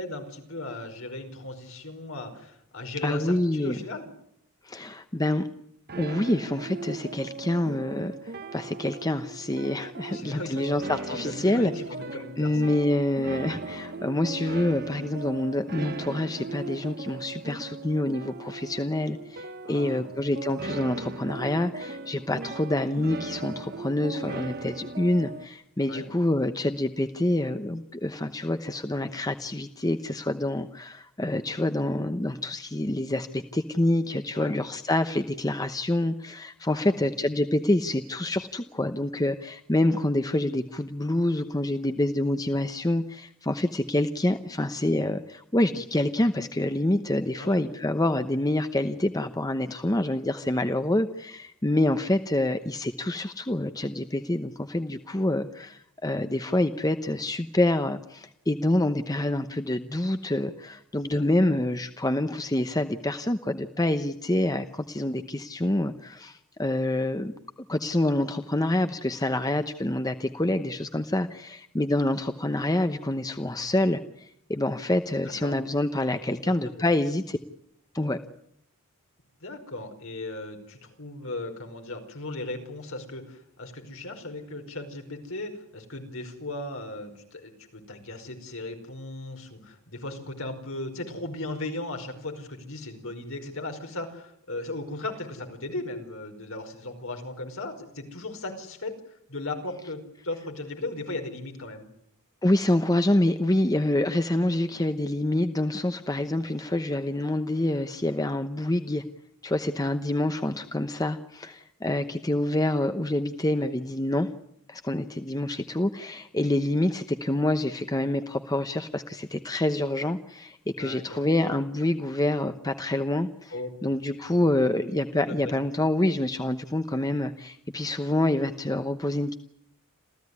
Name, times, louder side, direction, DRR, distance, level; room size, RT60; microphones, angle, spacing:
voice 1, 0.0-4.1 10.1-10.7 11.1-12.6 19.6-20.2 25.9-26.1 34.3-34.5 36.7-37.1 47.4-47.6 61.1-61.5 75.2-75.5 76.3-76.8 79.4-99.0 99.3-101.9 120.8-121.3 123.5-123.9 124.2-124.5 125.2-125.5, left 2 dB, 60° left, 5 dB, 5.1 m, -37 dB
voice 2, 3.0-3.8 4.6-5.5 6.0-11.7 12.4-67.3 67.7-77.4 77.9-78.2 102.4-109.0 109.4-114.3 114.7-123.5 123.8-129.4, left 1 dB, 15° left, 9 dB, 0.9 m, -27 dB
sound 1, 5.9-25.5, right 3 dB, 45° right, 1.1 m, -38 dB
27.5 x 15.5 x 9.7 m, 0.71 s
head